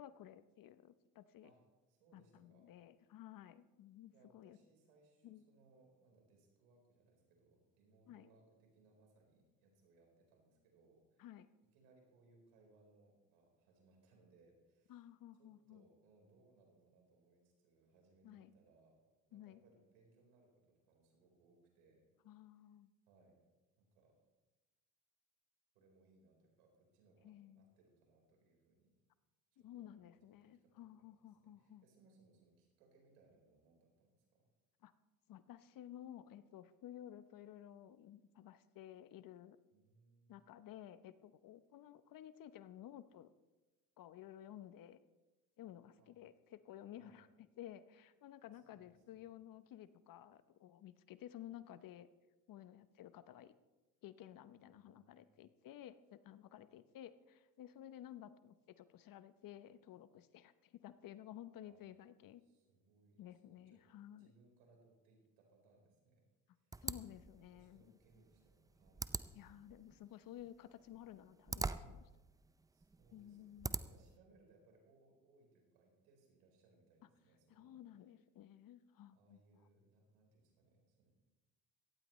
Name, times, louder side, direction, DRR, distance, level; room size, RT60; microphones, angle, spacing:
voice 1, 0.0-1.5 2.1-4.6 5.2-5.4 8.1-8.3 11.2-11.5 14.9-15.9 18.2-18.5 19.3-19.6 22.2-22.9 27.2-27.7 29.6-31.8 34.8-34.9 35.3-39.6 40.3-43.3 44.0-45.0 45.6-52.1 52.5-53.5 54.0-62.4 63.2-64.3 66.8-68.0 69.3-72.1 73.1-73.8 77.5-79.6, left 11 dB, 55° left, 14 dB, 0.8 m, -54 dB
voice 2, 1.9-2.7 4.1-11.3 11.7-15.0 15.4-22.1 23.1-23.4 23.8-24.2 25.7-28.9 29.5-34.5 39.7-40.4 46.0-46.1 47.0-47.2 48.4-49.3 54.6-55.4 61.6-61.8 62.4-63.9 64.1-66.7 67.4-69.2 72.7-77.8 79.1-81.1, right 3 dB, 85° right, 1 dB, 4.4 m, -70 dB
sound 1, 66.7-74.2, right 3 dB, 10° right, 0.4 m, -46 dB
17.0 x 14.5 x 3.2 m, 1.2 s
supercardioid pair, 80°, 41 cm